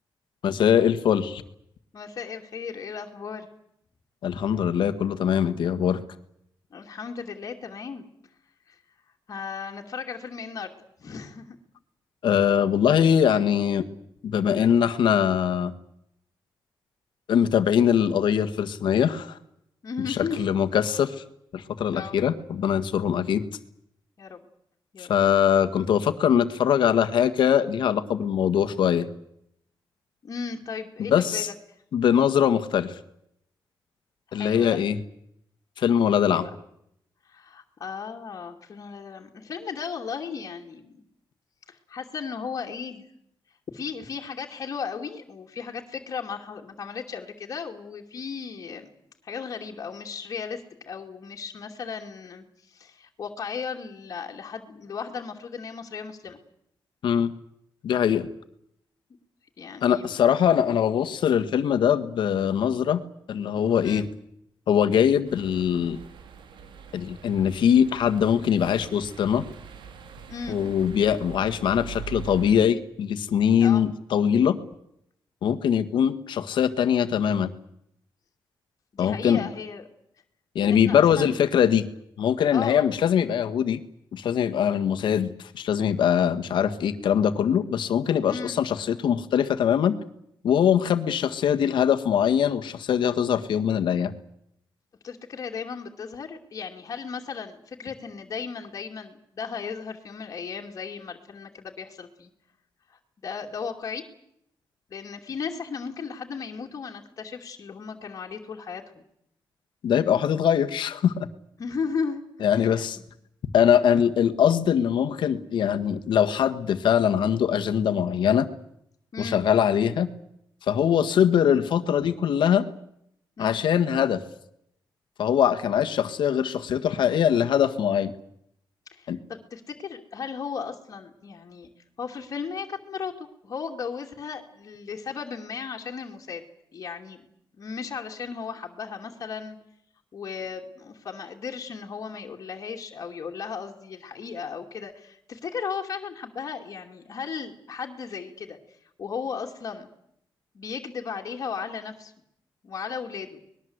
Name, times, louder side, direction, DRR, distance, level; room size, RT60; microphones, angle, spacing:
voice 1, 0.4-1.4 4.2-6.0 12.2-13.9 14.2-15.7 17.3-19.4 20.1-21.2 21.5-23.4 25.0-29.1 31.0-31.5 31.9-33.0 34.3-35.0 35.8-36.4 57.0-57.3 57.8-58.3 59.8-63.0 63.3-64.1 64.7-66.0 66.9-69.5 70.5-74.6 75.4-77.5 79.0-79.5 80.6-81.9 82.2-83.8 84.1-90.0 90.4-94.1 109.8-111.3 112.4-113.0 113.5-118.5 119.2-120.1 120.7-122.7 123.4-124.2 125.2-128.1 129.1-129.2, left 8 dB, 80° left, 9 dB, 1.7 m, -22 dB
voice 2, 1.9-3.5 6.7-8.0 8.7-8.8 9.3-10.7 11.0-11.6 19.8-20.5 21.9-22.2 24.2-24.4 24.9-25.2 30.2-31.5 34.3-34.8 36.3-36.5 37.3-41.0 41.7-43.1 43.7-48.9 49.2-56.4 59.6-60.2 63.8-64.0 70.3-70.6 73.6-73.8 78.9-79.8 80.6-81.4 82.5-82.9 88.3-88.5 95.0-102.3 102.9-104.0 104.9-109.0 111.6-113.0 119.1-119.4 123.4-123.6 128.9-131.7 132.0-136.4 136.7-137.2 137.6-139.6 140.1-148.6 149.0-149.9 150.5-152.1 152.6-153.4, left 6 dB, 45° left, 1 dB, 2.6 m, -35 dB
sound 1, 65.3-72.6, right 7 dB, 90° right, 2.7 m, -43 dB
24.5 x 20.5 x 8.1 m, 0.74 s
wide cardioid pair, 175°, 8 cm